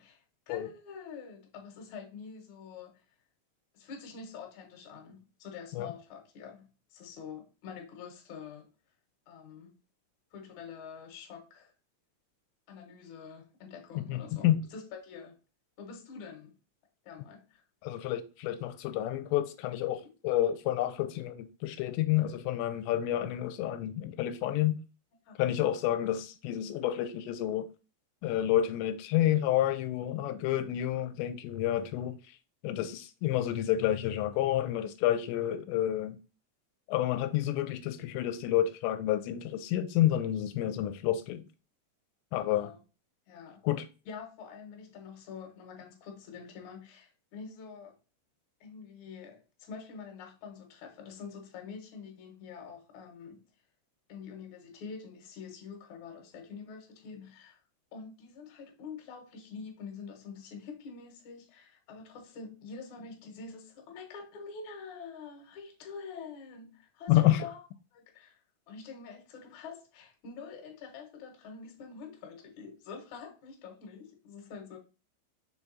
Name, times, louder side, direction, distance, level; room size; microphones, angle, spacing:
voice 1, 0.0-3.0 3.7-8.7 9.3-9.7 10.3-11.7 12.7-15.3 15.8-16.5 17.0-17.6 25.2-25.4 42.3-42.8 43.3-43.6 44.1-47.9 48.6-53.4 54.1-57.6 57.9-67.6 67.9-68.4 68.7-74.8, left 5 dB, 60° left, 2.1 m, -46 dB
voice 2, 14.1-14.6 17.8-24.8 25.4-27.7 28.2-32.4 32.6-36.2 36.9-41.5 42.3-42.7 43.6-43.9 67.1-67.4, left 12 dB, 85° left, 2.7 m, -29 dB
6.3 x 3.6 x 4.1 m
omnidirectional pair, 5.1 m